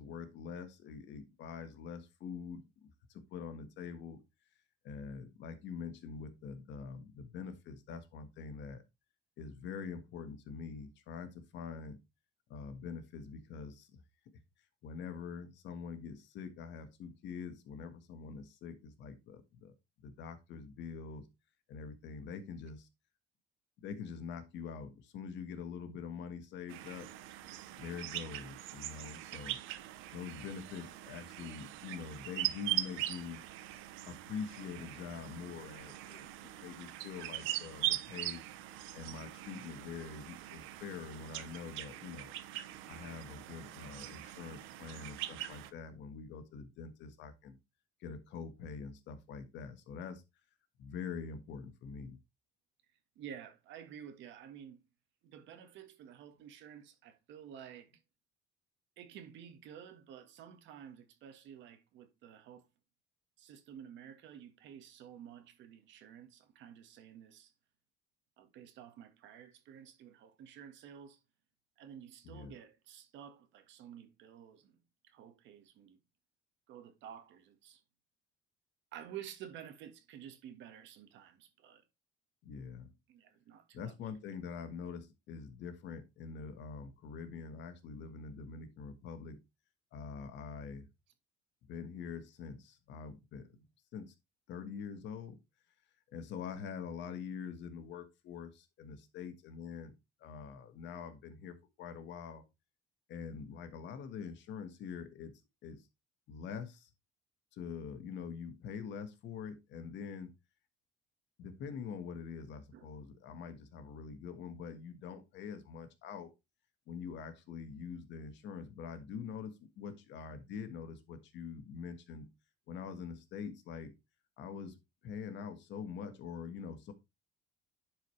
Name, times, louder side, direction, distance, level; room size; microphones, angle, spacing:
voice 1, 0.0-4.2 4.8-8.8 9.4-12.0 12.5-14.0 14.8-19.7 20.0-21.3 21.7-22.9 23.8-27.1 27.8-29.6 30.1-33.4 34.1-36.3 36.6-38.4 38.9-42.3 42.9-47.6 48.0-50.2 50.8-52.2 72.2-72.5 82.4-82.9 83.7-89.4 89.9-90.9 91.7-94.1 94.5-95.4 96.1-99.9 100.2-102.4 103.1-105.9 106.3-106.9 107.5-110.3 111.4-116.3 116.9-122.3 122.7-123.9 124.4-126.9, left 6 dB, 70° left, 1.5 m, -45 dB
Australian Willy Wagtail, 26.7-45.7, right 15 dB, 85° right, 0.8 m, -42 dB
voice 2, 53.1-54.8 55.2-57.9 59.0-62.7 63.4-67.5 68.4-71.2 71.8-76.0 76.7-77.8 78.9-81.8 83.1-83.9 112.7-112.9, right 9 dB, 70° right, 1.6 m, -51 dB
10.0 x 5.0 x 3.2 m
cardioid pair, 130°, 20 cm